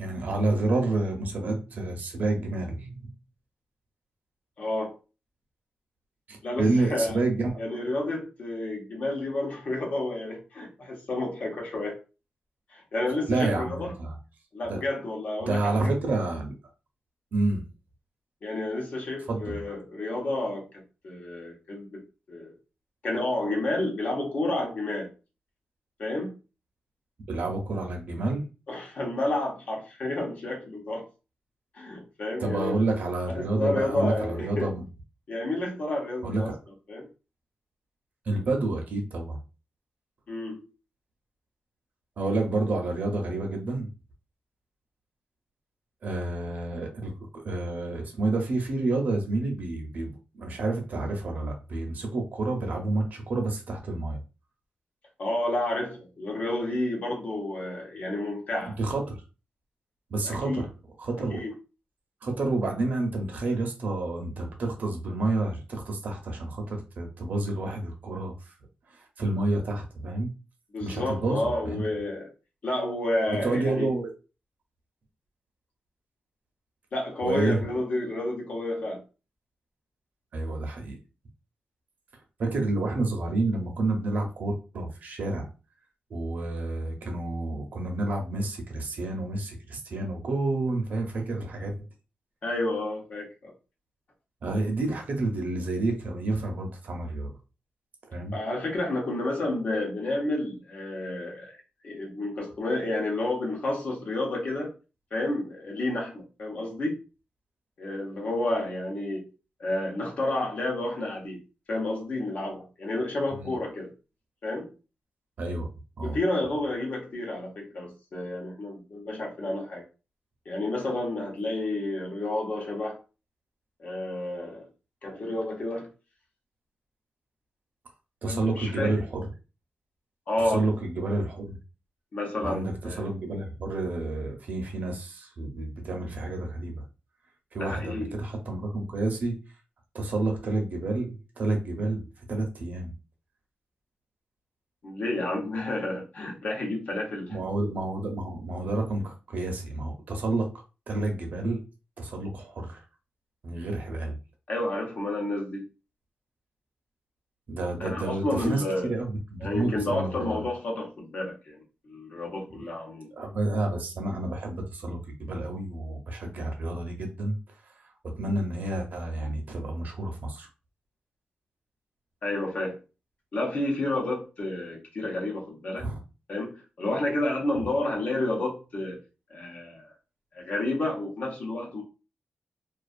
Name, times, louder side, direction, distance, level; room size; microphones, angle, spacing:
voice 1, 0.0-3.1 6.3-7.5 13.3-14.2 14.7-14.8 15.4-16.6 17.3-17.6 19.3-19.8 27.3-28.4 32.4-34.8 36.2-36.5 38.3-39.4 42.2-43.9 46.0-54.2 58.7-59.2 60.1-60.7 61.0-61.4 62.2-68.5 68.9-70.3 70.8-71.9 73.3-74.1 77.2-77.6 80.3-81.0 82.4-85.5 86.1-91.7 94.4-97.3 98.1-98.3 113.3-113.5 115.4-115.7 116.0-116.2 128.2-129.3 130.5-131.6 132.4-136.8 137.5-139.3 139.9-142.9 147.3-150.5 150.9-151.6 152.0-152.8 153.4-154.2 157.5-160.4 162.5-162.6 163.1-167.3 168.1-170.5 175.8-176.0 177.6-177.7, right 2 dB, 60° right, 0.7 m, -29 dB
voice 2, 4.6-5.0 6.4-7.2 7.6-12.0 12.7-13.9 14.5-15.8 18.4-22.0 22.3-22.6 23.0-25.1 26.0-26.3 28.7-31.1 31.7-32.8 33.3-34.7 35.3-36.5 36.9-37.1 40.3-40.7 55.2-58.8 60.2-60.6 61.3-61.5 70.7-72.3 72.6-73.9 76.9-79.0 92.4-93.5 98.3-101.6 101.8-104.7 105.1-107.0 107.8-109.3 109.6-111.4 111.7-113.9 114.4-114.7 116.0-119.8 120.5-123.0 123.8-124.7 125.0-125.9 128.3-128.9 130.3-130.7 132.1-133.1 137.6-138.1 144.8-147.4 154.5-155.7 157.8-158.9 159.4-163.1 172.2-172.8 173.3-175.9 176.3-179.0 179.3-179.9 180.3-181.8, left 2 dB, 55° left, 0.8 m, -30 dB
2.4 x 2.4 x 2.4 m
wide cardioid pair, 145°, 3 cm